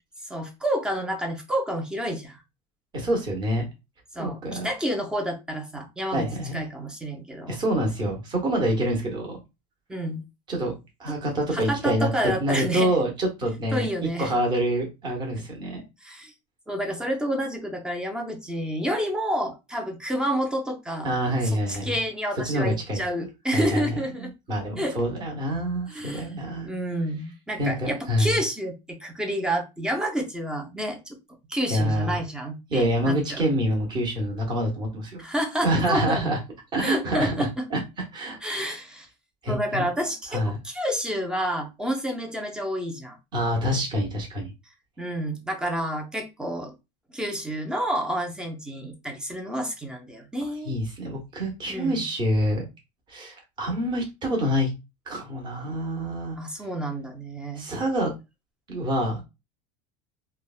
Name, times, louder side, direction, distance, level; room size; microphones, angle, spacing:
voice 1, 0.3-2.4 4.2-6.3 6.5-7.6 9.9-10.2 11.5-13.0 13.7-14.3 15.4-15.5 16.0-16.3 16.7-21.1 21.4-24.3 24.8-25.0 25.9-26.3 26.6-31.2 31.5-33.5 35.2-36.4 36.8-37.6 38.4-39.1 39.5-43.2 45.0-46.8 47.1-50.8 51.7-51.9 56.4-57.7, equal, 5° right, 0.4 m, -29 dB
voice 2, 2.9-3.7 4.2-4.7 6.1-6.7 7.5-9.4 10.5-10.7 11.0-13.9 14.2-15.8 21.0-21.9 22.5-23.3 23.5-26.7 27.6-28.4 31.7-32.2 32.7-35.2 35.6-36.4 36.7-37.8 38.1-38.4 39.4-39.9 40.3-40.6 43.3-44.5 50.7-52.6 53.1-54.7 55.1-56.4 57.6-58.1 58.7-59.2, equal, 25° right, 0.9 m, -26 dB
3.1 x 2.1 x 2.3 m
cardioid pair, 175°, 17 cm